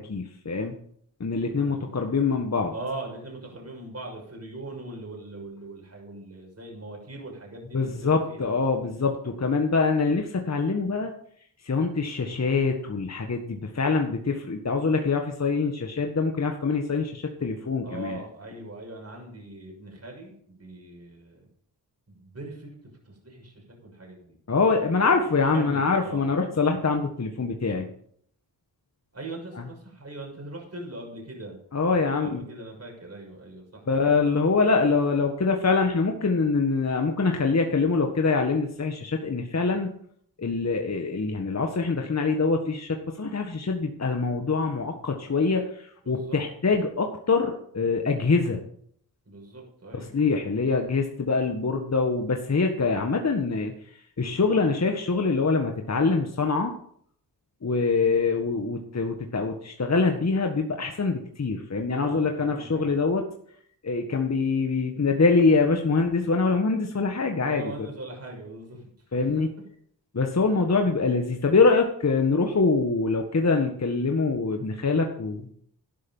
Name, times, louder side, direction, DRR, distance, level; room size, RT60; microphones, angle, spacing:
voice 1, 0.1-0.7 1.2-2.7 7.7-11.1 11.6-18.2 24.5-27.9 29.6-29.7 31.7-32.4 33.9-39.9 40.4-48.6 49.9-53.7 54.2-56.7 57.6-63.3 63.8-67.6 69.1-69.5 70.1-75.5, left 4 dB, 40° left, 3 dB, 1.6 m, -24 dB
voice 2, 1.6-2.0 2.7-8.5 17.8-21.5 22.1-22.7 23.0-24.4 25.5-26.2 29.1-31.6 31.9-33.8 46.0-46.5 49.2-50.1 61.9-63.0 67.5-69.2, right 2 dB, 35° right, 0 dB, 6.4 m, -40 dB
12.5 x 11.5 x 5.6 m, 0.64 s
cardioid pair, 65°, 43 cm